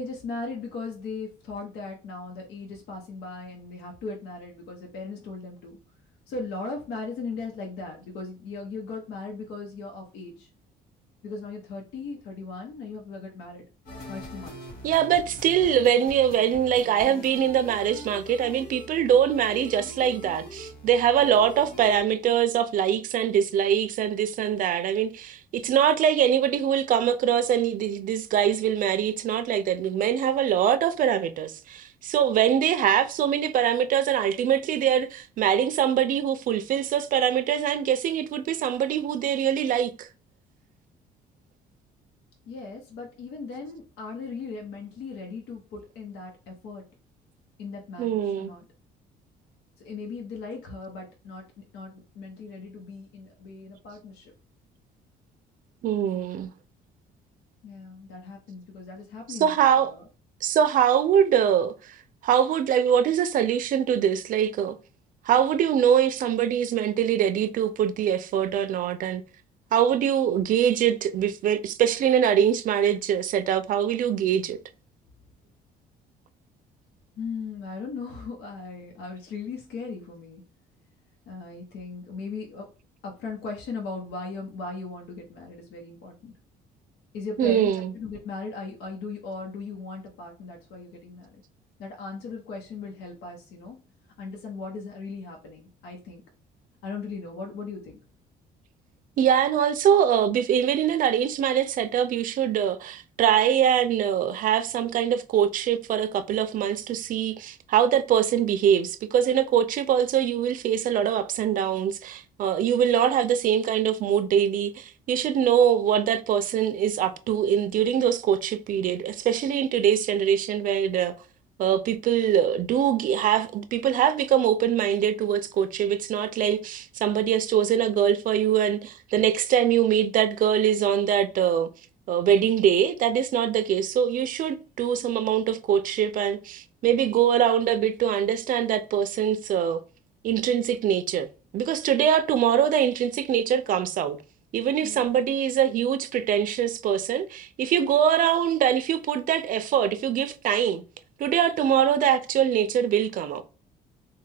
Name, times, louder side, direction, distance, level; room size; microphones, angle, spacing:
voice 1, 0.0-5.8 6.3-10.5 11.2-13.6 14.1-14.7 42.5-46.8 47.6-48.6 49.8-54.3 57.6-60.0 77.2-80.4 81.3-82.7 83.0-86.3 87.1-91.3 91.8-93.8 94.2-96.2 96.8-98.0 144.8-145.1, left 4 dB, 80° left, 0.8 m, -38 dB
sound 1, 13.9-22.0, equal, 55° left, 1.5 m, -43 dB
voice 2, 14.8-40.1 48.0-48.5 55.8-56.5 59.3-59.9 60.4-62.0 62.2-64.8 65.3-69.2 69.7-74.6 87.4-87.9 99.2-121.1 121.6-131.7 132.1-139.8 140.2-141.3 141.5-144.2 144.5-150.8 151.2-153.4, right 9 dB, 55° right, 0.4 m, -23 dB
3.2 x 2.2 x 3.3 m
cardioid pair, 110°, 17 cm